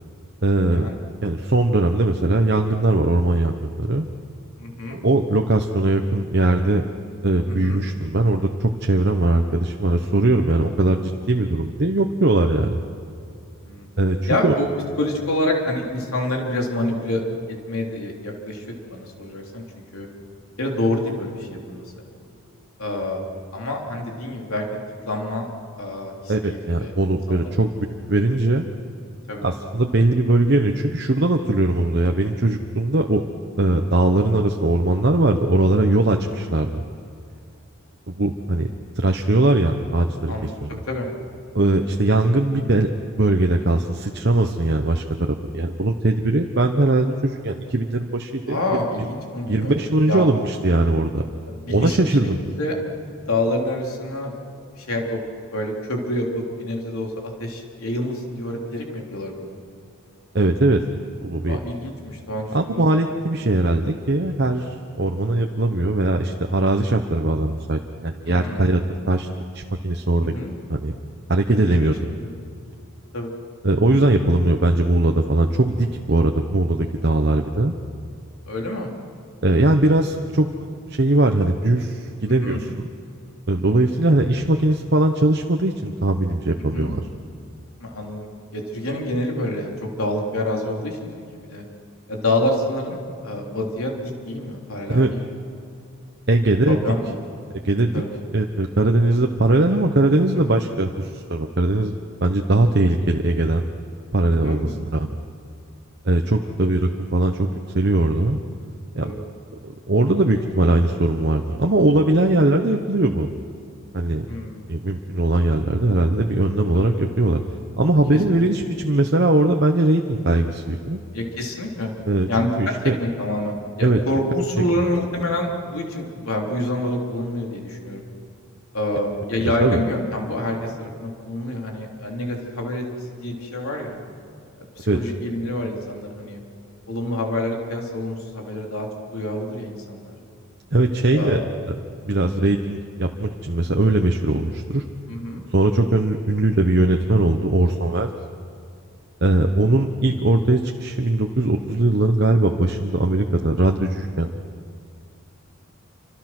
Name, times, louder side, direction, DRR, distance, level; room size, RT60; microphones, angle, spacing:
voice 1, 0.4-0.9 1.2-4.1 5.0-6.8 7.2-12.8 14.0-14.2 14.4-14.5 26.3-27.7 28.1-28.7 29.4-33.2 33.6-36.8 38.1-40.7 41.5-42.9 43.2-48.6 49.5-51.2 51.7-52.4 60.3-60.8 61.2-61.6 62.5-68.8 69.1-69.3 69.5-70.3 70.7-70.9 71.3-72.0 73.6-77.8 79.4-80.5 80.9-82.7 83.5-87.0 94.9-95.1 96.3-96.8 97.6-98.0 98.3-101.9 102.2-103.6 104.1-105.1 106.0-107.5 107.7-108.4 108.9-109.1 109.6-113.3 113.9-114.2 114.7-117.4 117.8-121.0 122.1-122.3 122.6-123.0 123.8-124.0 129.6-129.8 134.9-135.0 140.7-141.4 141.7-141.8 142.0-144.8 145.5-148.1 149.2-154.3, right 2 dB, 50° right, 4 dB, 1.0 m, -20 dB
voice 2, 4.6-5.0 7.5-7.8 10.6-10.9 13.6-13.9 14.3-14.7 15.0-19.6 19.9-20.1 20.6-21.9 22.8-23.2 23.5-24.6 25.1-25.5 25.8-26.9 27.3-27.7 29.3-29.5 40.3-41.1 48.5-50.2 51.5-52.1 52.5-52.8 53.3-54.3 54.8-55.2 55.5-59.6 61.4-62.9 68.4-68.6 70.2-70.5 71.6-71.9 72.2-72.3 73.1-73.3 78.5-78.9 82.3-82.6 86.6-86.9 87.8-91.7 92.1-93.0 93.2-95.2 96.7-97.2 97.9-98.2 100.5-100.7 104.4-104.9 106.4-106.6 109.0-109.2 114.3-114.6 116.7-117.0 118.1-118.2 121.1-121.9 122.3-128.0 128.7-132.8 133.1-134.0 134.8-136.4 136.9-140.2 141.1-141.5 145.1-145.4, left 1 dB, 85° left, 0 dB, 3.8 m, -27 dB
28.5 x 26.0 x 6.1 m, 2.4 s
head